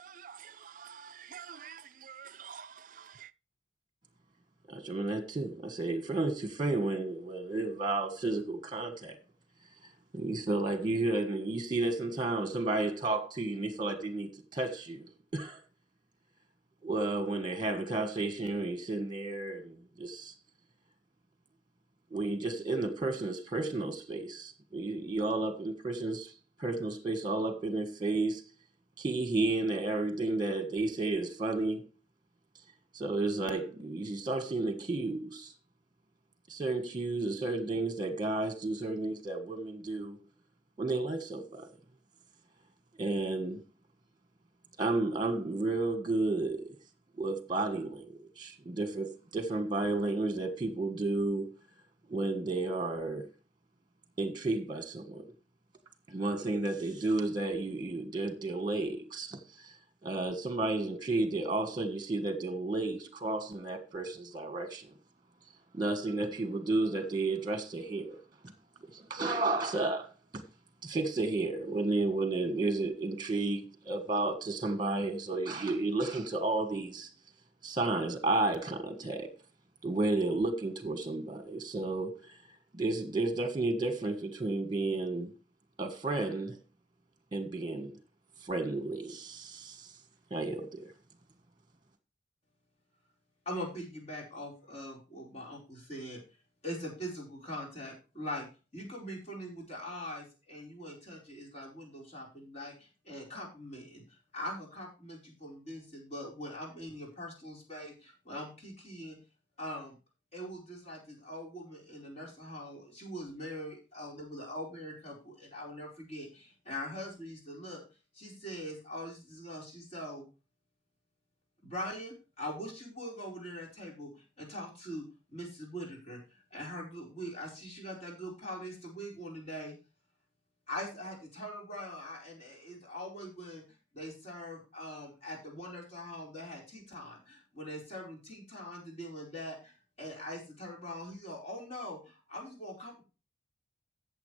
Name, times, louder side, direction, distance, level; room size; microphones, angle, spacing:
voice 1, 0.0-2.7 3.2-3.3, right 8 dB, 45° right, 0.4 m, -48 dB
voice 2, 4.7-9.2 10.1-15.1 15.3-15.6 16.8-20.3 22.1-26.3 26.6-28.4 29.0-31.8 32.9-35.5 36.5-40.2 40.8-41.7 43.0-43.6 44.8-46.8 47.2-51.5 52.1-53.2 54.2-55.3 56.1-59.7 60.0-64.9 65.7-68.2 68.9-70.1 70.8-77.1 77.6-79.3 79.8-82.4 82.7-85.3 85.8-86.6 87.3-88.0 88.4-89.9 90.3-90.9, right 2 dB, 25° right, 1.5 m, -32 dB
voice 3, 93.4-96.2 96.6-98.5 98.7-109.2 109.6-110.0 110.3-117.8 118.1-120.3 121.6-129.8 130.7-133.6 133.9-143.0, equal, 35° left, 4.7 m, -42 dB
15.0 x 7.1 x 3.3 m
head